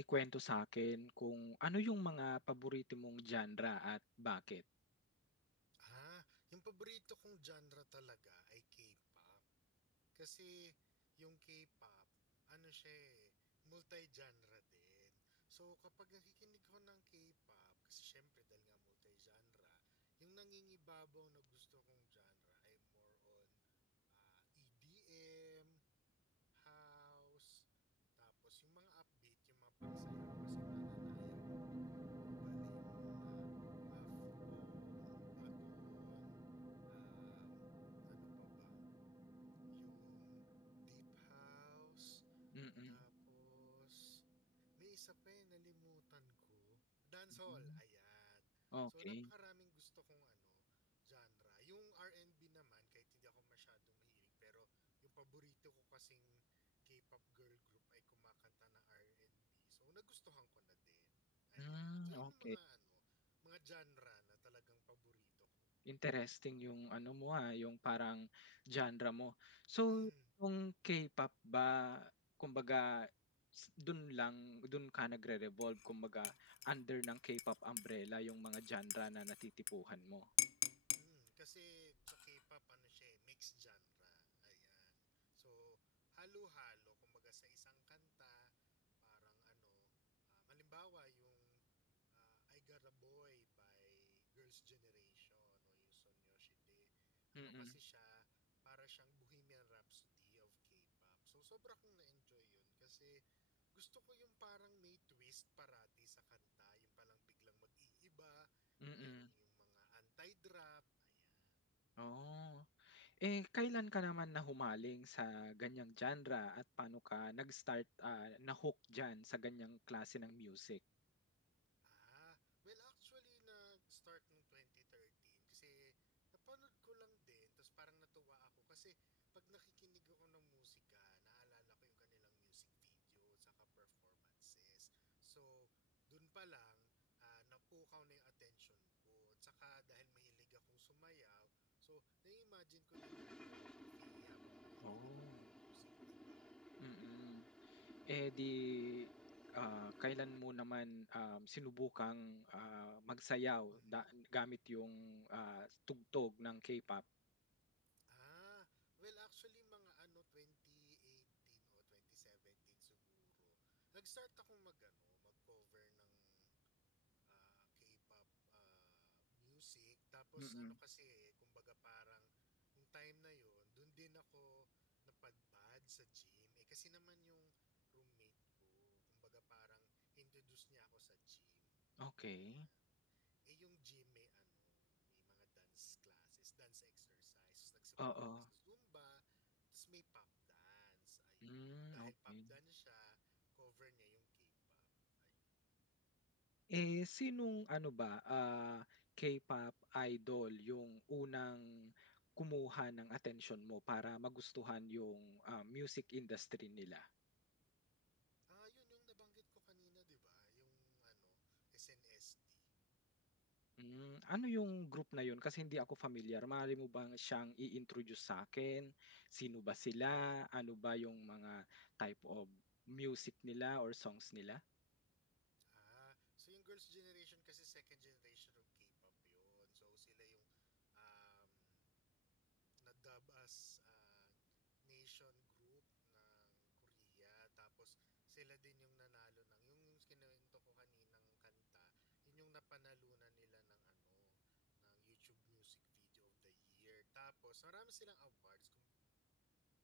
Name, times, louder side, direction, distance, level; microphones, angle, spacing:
voice 1, 0.0-4.6 42.5-43.0 48.7-49.3 61.6-62.6 65.9-70.1 70.4-72.1 72.4-73.1 73.5-80.3 97.3-97.7 108.8-109.3 112.0-120.8 144.8-145.5 146.8-149.1 149.5-157.0 170.4-170.7 182.0-182.7 188.0-188.5 191.4-192.1 196.7-207.1 213.8-222.6 222.9-224.6, left 3 dB, 55° left, 1.9 m, -46 dB
voice 2, 5.7-9.4 10.1-10.7 11.1-12.0 12.5-23.6 24.1-25.8 26.5-27.7 28.2-31.8 32.4-33.5 33.9-36.4 36.9-37.6 38.0-38.8 39.7-40.4 40.8-42.5 42.9-44.2 44.8-61.1 61.5-65.7 69.9-70.2 80.9-85.8 86.1-88.7 89.0-89.9 90.3-91.6 92.1-98.3 98.6-111.6 121.8-125.9 126.5-135.7 136.1-136.9 137.2-146.6 153.7-154.1 158.1-166.5 167.3-172.3 172.7-174.7 175.0-177.5 177.9-178.3 178.6-181.7 182.3-182.8 183.1-194.9 195.2-195.4 208.5-212.7 219.9-220.4 225.6-231.8 232.8-234.4 234.8-248.9, right 5 dB, 55° right, 4.6 m, -67 dB
sound 1, 29.8-44.4 44.8-44.9, right 1 dB, 15° right, 1.3 m, -54 dB
Dishes pots and pans / Liquid, 75.6-75.9 76.2-79.7 80.0-80.1 80.4-81.1 81.9-82.4, left 14 dB, 80° left, 1.0 m, -44 dB
sound 2, 142.9-150.4, equal, 5° left, 7.5 m, -61 dB
head